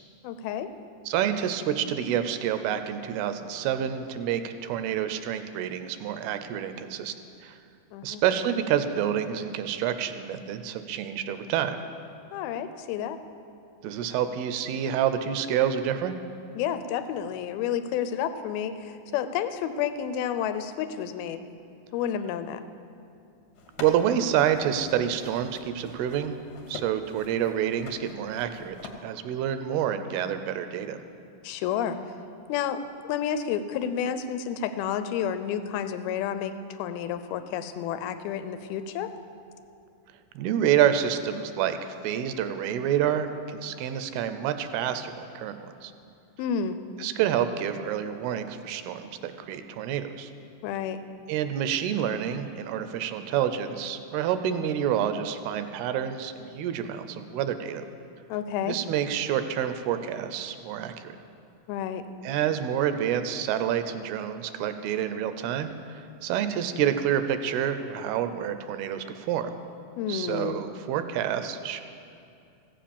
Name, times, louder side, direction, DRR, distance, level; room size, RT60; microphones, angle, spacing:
voice 1, 0.2-0.7 7.9-8.2 12.3-13.2 16.6-21.4 21.9-22.6 31.4-32.0 32.5-39.1 46.4-46.8 50.6-51.0 58.3-58.8 61.7-62.0 70.0-70.6, left 8 dB, 80° left, 10 dB, 2.4 m, -30 dB
voice 2, 1.1-7.1 7.4-7.6 8.0-11.8 13.8-16.1 23.8-26.3 26.7-31.0 40.4-45.9 47.0-50.3 51.3-57.8 58.7-61.2 62.2-69.5 70.1-71.8, right 9 dB, 85° right, 9 dB, 2.6 m, -28 dB
sound 1, 23.6-28.9, left 4 dB, 65° left, 2.3 m, -45 dB
15.5 x 7.6 x 7.1 m, 2.6 s
omnidirectional pair, 4.5 m